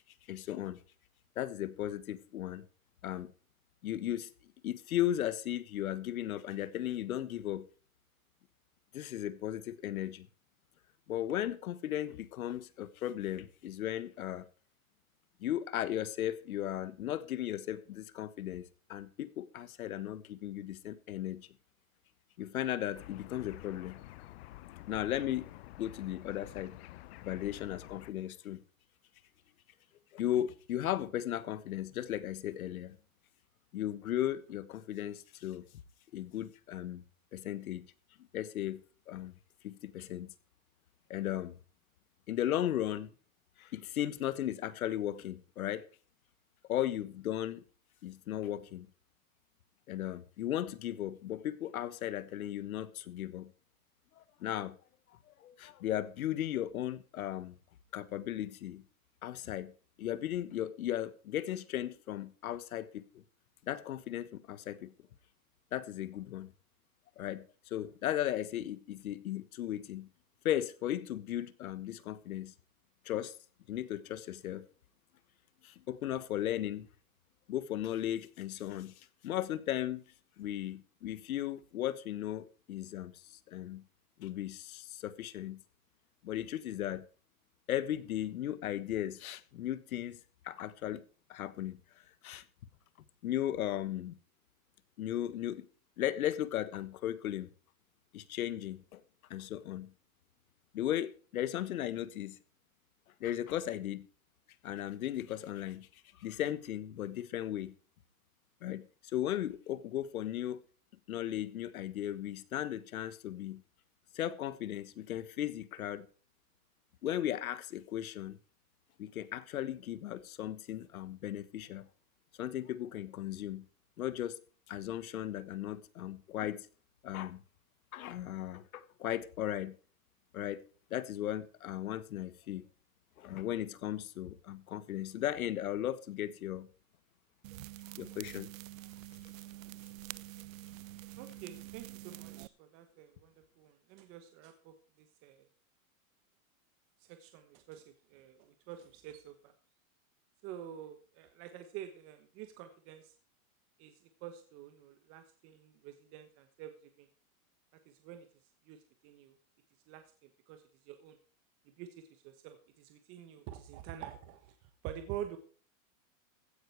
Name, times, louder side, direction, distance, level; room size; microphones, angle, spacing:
voice 1, 0.3-0.8 1.4-2.7 3.0-3.3 3.8-4.3 4.6-7.6 8.9-10.3 11.1-14.4 15.4-18.6 18.9-21.5 22.4-24.0 24.9-25.5 25.8-26.8 27.2-28.6 30.1-33.0 33.7-35.6 36.1-37.0 37.3-37.9 38.3-38.8 39.1-39.4 39.6-40.3 41.1-41.6 42.3-43.1 43.6-45.8 46.7-47.6 48.0-48.9 49.9-53.5 54.2-54.8 55.4-57.6 57.9-58.8 59.2-59.7 60.0-63.2 63.7-64.9 65.7-66.5 67.2-70.1 70.4-72.5 73.0-73.3 73.7-74.7 75.6-76.9 77.5-80.0 80.4-83.1 83.5-83.8 84.2-85.6 86.2-87.0 87.7-90.2 90.4-91.0 91.3-91.8 92.2-92.4 93.2-94.2 95.0-95.7 96.0-97.5 98.1-99.0 99.3-99.9 100.7-102.4 103.2-104.1 104.6-105.9 106.2-107.7 108.6-108.9 109.1-110.6 111.1-113.6 114.1-116.1 117.0-118.4 119.0-121.9 122.4-123.6 124.0-124.4 124.7-126.7 127.0-127.4 127.9-129.8 130.3-130.6 130.9-132.6 133.2-136.7 137.9-138.5, left 12 dB, 80° left, 1.4 m, -36 dB
sound 1, 22.9-28.1, left 15 dB, 50° left, 0.8 m, -50 dB
sound 2, 137.4-142.5, right 16 dB, 70° right, 0.6 m, -47 dB
voice 2, 141.2-145.5 147.0-149.5 150.4-153.1 153.8-157.1 157.9-158.3 158.6-159.4 159.9-161.2 161.6-165.4, right 11 dB, 30° right, 1.2 m, -48 dB
15.5 x 10.0 x 4.6 m
supercardioid pair, 150°, 42 cm